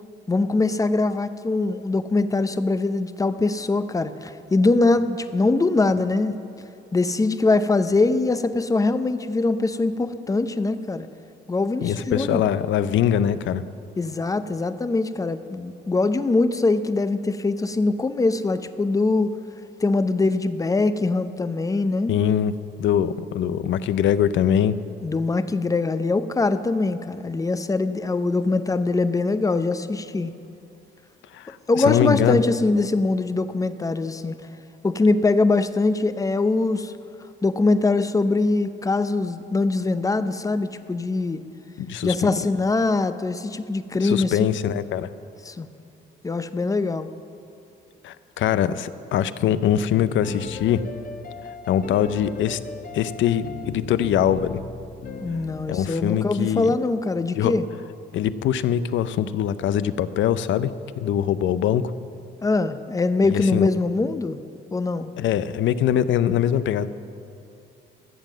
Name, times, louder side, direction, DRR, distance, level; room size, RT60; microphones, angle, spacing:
voice 1, 0.3-6.3 6.9-11.1 11.5-12.4 14.0-19.3 19.8-22.1 25.0-30.3 31.7-34.4 34.8-36.9 37.4-41.4 42.0-44.5 45.4-45.7 46.2-47.1 55.2-57.7 62.4-64.4 64.7-65.1, left 3 dB, 15° left, 12 dB, 0.6 m, -22 dB
voice 2, 11.8-13.6 22.1-24.8 31.3-32.4 41.8-42.3 44.0-45.1 48.0-50.8 51.7-52.6 52.9-54.6 55.7-56.7 57.4-57.5 58.1-61.8 63.3-63.7 65.2-66.9, left 9 dB, 75° left, 14 dB, 0.6 m, -22 dB
sound 1, 49.9-56.0, left 4 dB, 45° left, 1.3 m, -38 dB
14.0 x 7.5 x 7.5 m, 2.7 s
cardioid pair, 90°, 20 cm